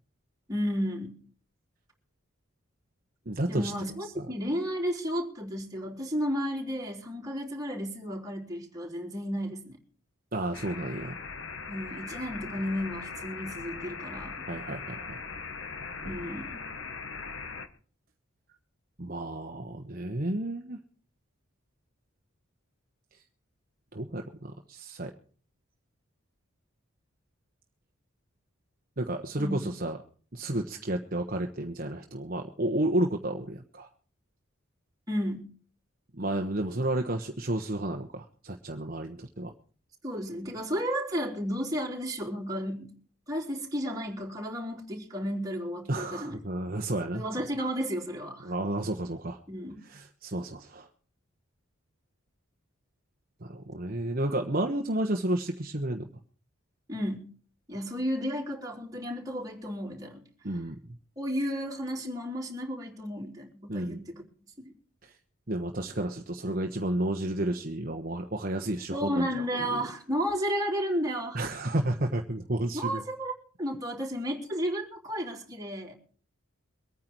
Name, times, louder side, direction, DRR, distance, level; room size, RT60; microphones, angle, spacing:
voice 1, 0.5-1.2 3.5-9.8 11.7-14.4 16.0-16.6 29.4-29.6 35.1-35.4 40.0-42.9 43.3-46.4 47.1-48.5 49.5-49.8 56.9-57.3 57.7-60.2 61.2-64.1 64.6-64.7 68.9-71.4 72.7-73.3 73.6-75.9, equal, 15° right, -2 dB, 3.7 m, -33 dB
voice 2, 3.3-3.7 4.0-4.3 10.3-11.2 14.5-15.2 19.0-20.8 23.9-25.1 29.0-30.0 30.3-33.9 36.1-39.5 45.9-47.2 48.4-49.4 49.8-50.9 53.4-56.1 60.4-60.7 63.7-64.0 65.0-65.1 65.5-69.3 69.6-69.9 71.3-73.0, right 1 dB, 45° right, 3 dB, 1.2 m, -31 dB
sound 1, 10.5-17.7, left 5 dB, 65° left, 1.5 m, -40 dB
23.5 x 9.5 x 4.6 m, 0.43 s
head